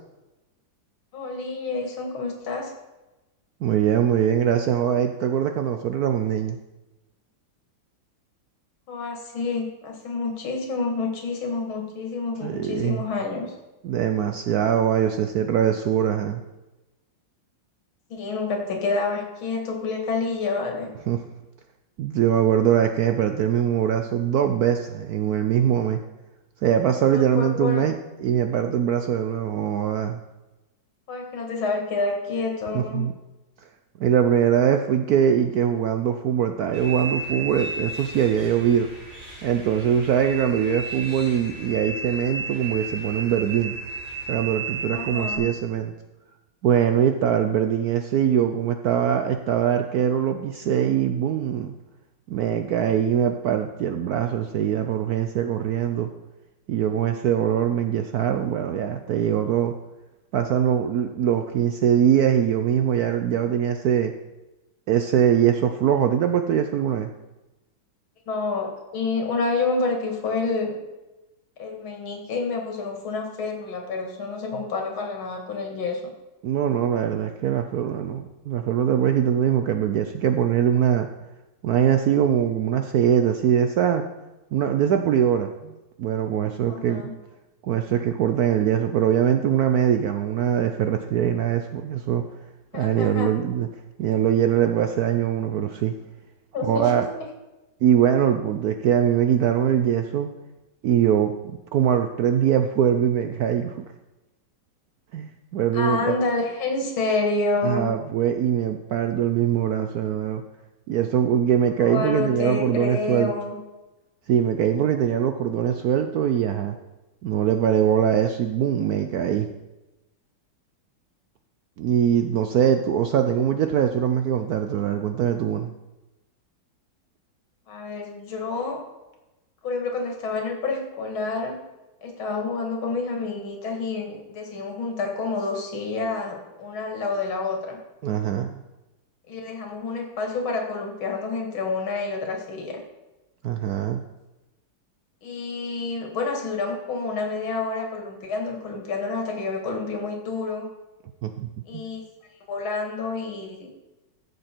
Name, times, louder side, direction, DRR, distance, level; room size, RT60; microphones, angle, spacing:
voice 1, 1.1-2.7 8.9-13.5 18.1-20.9 27.1-27.9 31.1-33.1 44.9-45.5 68.3-70.8 71.6-76.0 86.7-87.2 92.7-93.3 96.5-97.0 105.7-107.9 111.8-113.6 127.7-128.8 129.6-131.6 132.0-137.8 139.3-142.8 145.2-150.7 151.7-152.0 152.5-153.7, left 3 dB, 90° left, 2 dB, 2.6 m, -28 dB
voice 2, 3.6-6.6 12.4-13.0 13.8-16.4 21.1-21.2 22.0-26.0 26.6-27.9 28.2-30.2 32.7-33.1 34.0-38.9 39.4-43.8 44.3-45.9 46.6-51.7 52.3-56.1 56.7-59.7 60.3-64.1 64.9-67.1 76.4-81.1 81.6-84.1 84.5-85.7 86.0-87.0 87.6-92.2 92.7-93.7 94.0-95.9 96.6-97.1 97.8-100.3 100.8-103.8 105.1-106.1 107.6-110.4 110.9-113.3 114.3-116.7 117.2-119.5 121.8-125.7 138.0-138.6 143.4-144.0 151.2-151.5, right 9 dB, 75° right, 7 dB, 0.9 m, -22 dB
sound 1, 36.7-45.4, right 3 dB, 20° right, 3.6 m, -34 dB
15.0 x 6.5 x 4.5 m, 1.0 s
omnidirectional pair, 2.2 m